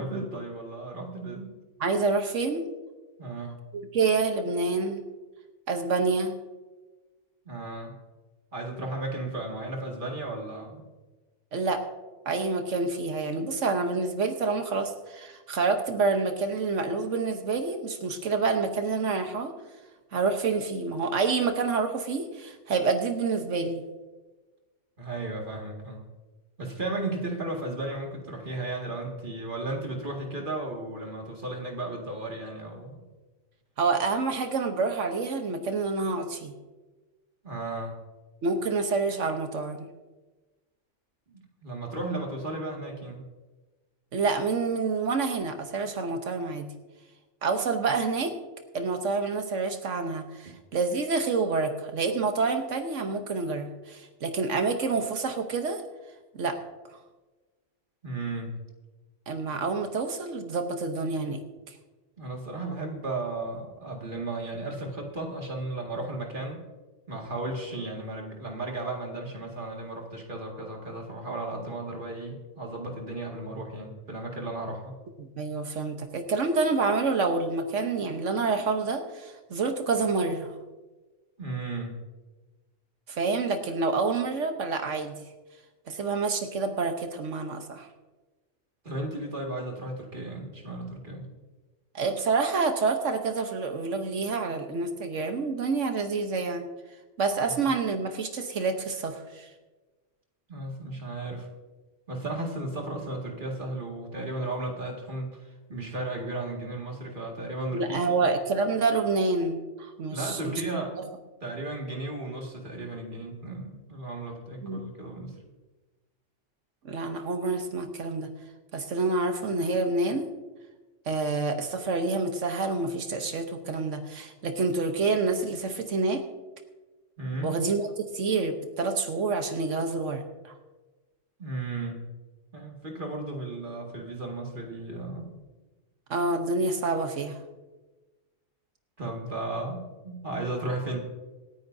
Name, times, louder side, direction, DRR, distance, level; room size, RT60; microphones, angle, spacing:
voice 1, 0.0-1.5 3.2-3.5 7.5-8.0 8.5-10.8 25.0-26.0 26.6-33.0 37.4-38.0 41.3-43.2 50.4-50.5 58.0-58.6 62.2-66.6 67.1-74.9 81.4-81.9 88.8-91.3 97.5-97.6 100.5-101.5 102.1-108.2 110.1-111.0 111.4-115.4 127.2-127.6 131.4-132.0 132.5-135.3 139.0-141.0, right 2 dB, 40° right, 0 dB, 2.2 m, -35 dB
voice 2, 1.8-2.7 3.7-5.0 5.7-6.3 11.5-11.8 12.3-19.5 20.1-23.8 33.8-36.5 38.4-39.9 44.1-46.7 47.4-48.3 48.7-55.8 56.3-56.6 59.3-61.4 75.2-80.5 83.1-85.2 85.9-87.9 91.9-96.7 97.2-99.5 107.7-110.6 114.6-114.9 116.8-118.3 118.7-120.2 121.1-126.2 127.4-130.5 136.1-137.4, right 4 dB, 75° right, 6 dB, 1.3 m, -28 dB
26.5 x 9.5 x 2.7 m, 1.2 s
omnidirectional pair, 1.3 m